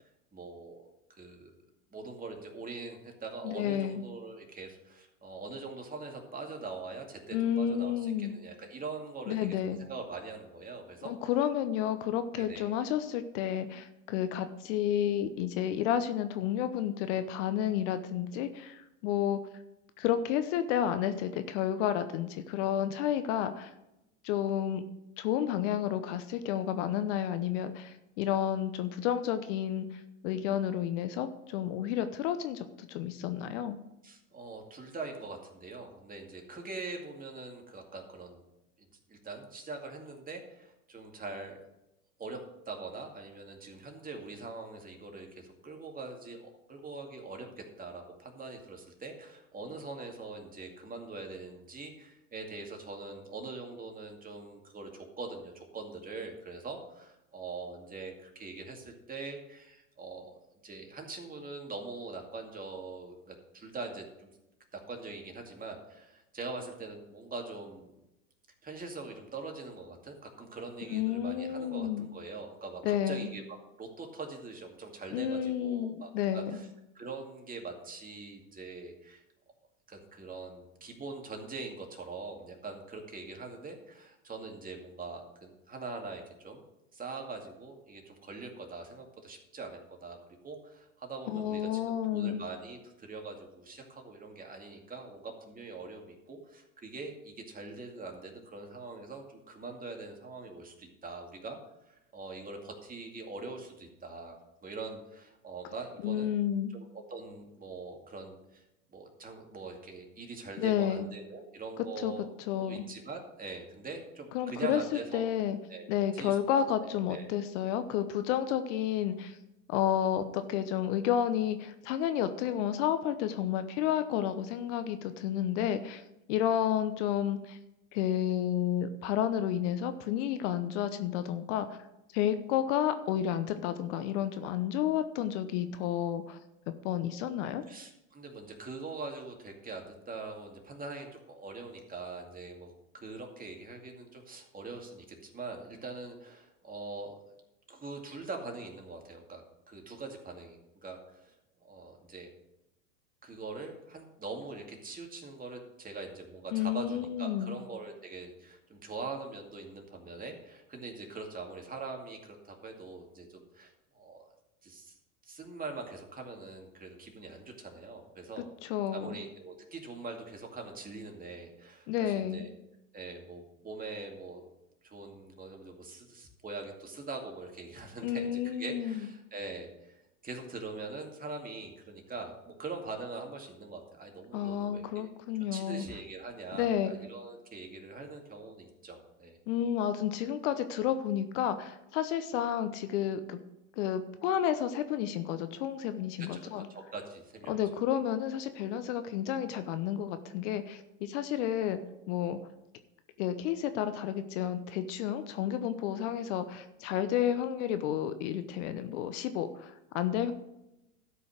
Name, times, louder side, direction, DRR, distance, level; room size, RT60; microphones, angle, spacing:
voice 1, 0.3-0.8 1.1-1.5 1.9-11.1 12.4-12.7 34.0-38.4 38.8-41.6 42.2-42.4 42.7-64.3 64.7-68.0 68.6-73.4 73.8-76.7 76.9-79.2 79.9-86.6 86.9-90.2 90.4-101.6 101.9-104.4 104.6-106.3 106.7-108.6 108.9-112.3 112.6-115.3 115.7-115.8 116.1-116.4 117.1-117.4 137.7-147.2 147.7-151.3 151.6-152.3 153.2-164.3 164.6-164.9 165.3-168.5 168.9-172.5 172.9-174.5 174.8-185.1 185.5-189.4 196.2-197.6, right 3 dB, 20° right, 2 dB, 2.3 m, -43 dB
voice 2, 3.4-4.0 7.3-8.4 9.3-9.8 11.0-19.4 20.0-23.7 24.2-24.8 25.2-33.8 70.9-72.1 72.8-73.3 75.1-76.6 91.3-92.4 106.0-106.7 110.6-111.1 112.0-112.1 112.5-112.9 114.3-115.6 115.9-119.4 119.7-126.0 126.3-127.6 127.9-131.8 132.1-136.4 136.7-137.6 156.5-157.6 168.4-169.2 171.9-172.5 178.0-179.1 184.3-185.8 186.6-186.9 189.5-193.4 193.8-196.7 197.5-201.8 202.1-202.4 203.2-210.3, left 10 dB, 55° left, 11 dB, 0.9 m, -31 dB
12.5 x 5.6 x 6.4 m, 0.91 s
hypercardioid pair, 95°, 42 cm